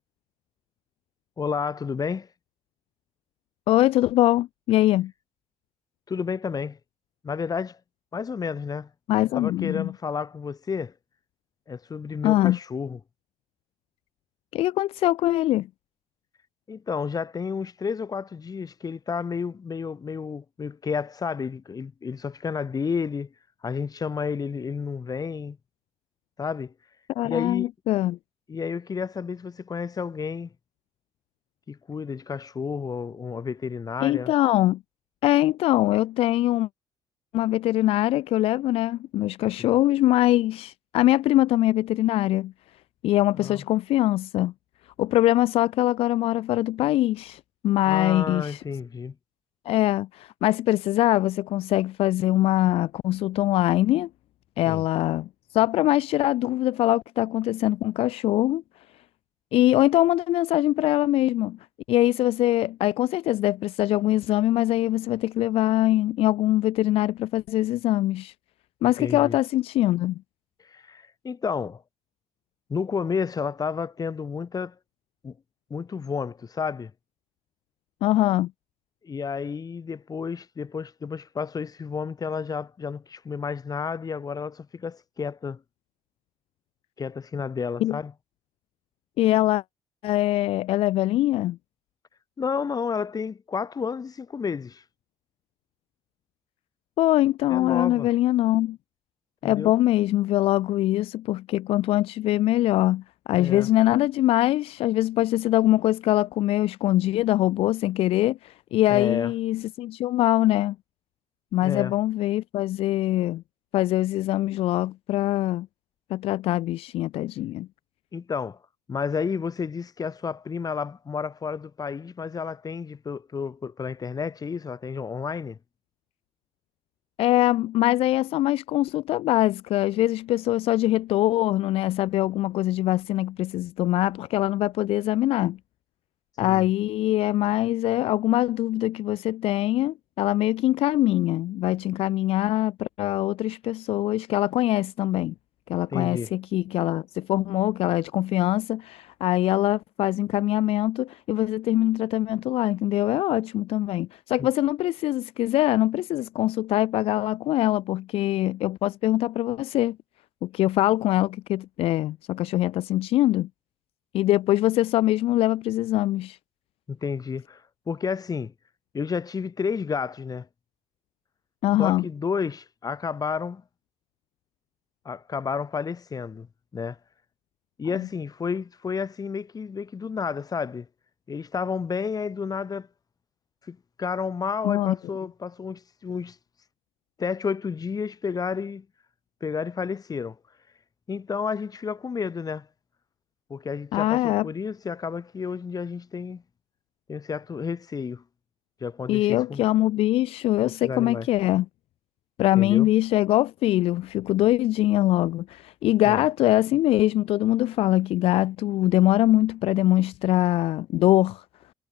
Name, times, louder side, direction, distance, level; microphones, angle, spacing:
voice 1, 1.4-2.3 6.1-6.8 7.2-7.8 8.1-8.9 9.3-10.9 11.7-13.0 16.7-23.3 23.6-25.6 26.4-26.7 27.2-27.7 28.5-30.5 31.7-34.3 39.6-39.7 43.3-43.6 47.8-49.1 54.6-54.8 69.0-69.4 70.6-71.8 72.7-74.7 75.2-75.4 75.7-76.9 79.0-85.6 87.0-88.1 92.4-94.8 97.5-98.1 99.4-99.7 103.3-103.7 108.9-109.3 111.6-111.9 118.1-118.6 118.9-125.6 136.4-136.6 145.9-146.3 154.4-154.5 166.9-168.5 168.9-170.5 171.8-173.6 175.0-176.5 176.7-177.0 177.8-180.9 181.3-182.9 183.7-186.4 187.2-188.8 189.4-190.4 191.1-192.7 193.5-196.4 197.1-198.2 198.8-199.6 200.6-201.3 202.6-202.9 206.0-206.2, left 6 dB, 35° left, 1.5 m, -31 dB
voice 2, 3.7-5.1 9.1-9.9 12.2-12.6 14.5-15.7 27.2-28.2 34.0-34.8 35.2-36.7 37.3-42.5 43.0-44.5 45.0-48.6 49.6-54.1 54.6-55.3 55.5-58.6 59.5-61.6 61.9-68.3 68.8-70.2 78.0-78.5 87.8-88.0 89.2-89.6 90.0-91.6 97.0-98.8 99.4-103.0 103.3-110.7 111.5-113.4 113.7-115.7 116.1-117.7 127.2-135.6 136.4-145.3 145.7-160.0 160.4-163.5 164.1-166.4 171.6-172.0 178.0-178.1 184.6-184.9 193.9-194.5 199.1-201.7 202.4-211.4, left 15 dB, 60° left, 0.8 m, -23 dB
hypercardioid pair, 50°, 11 cm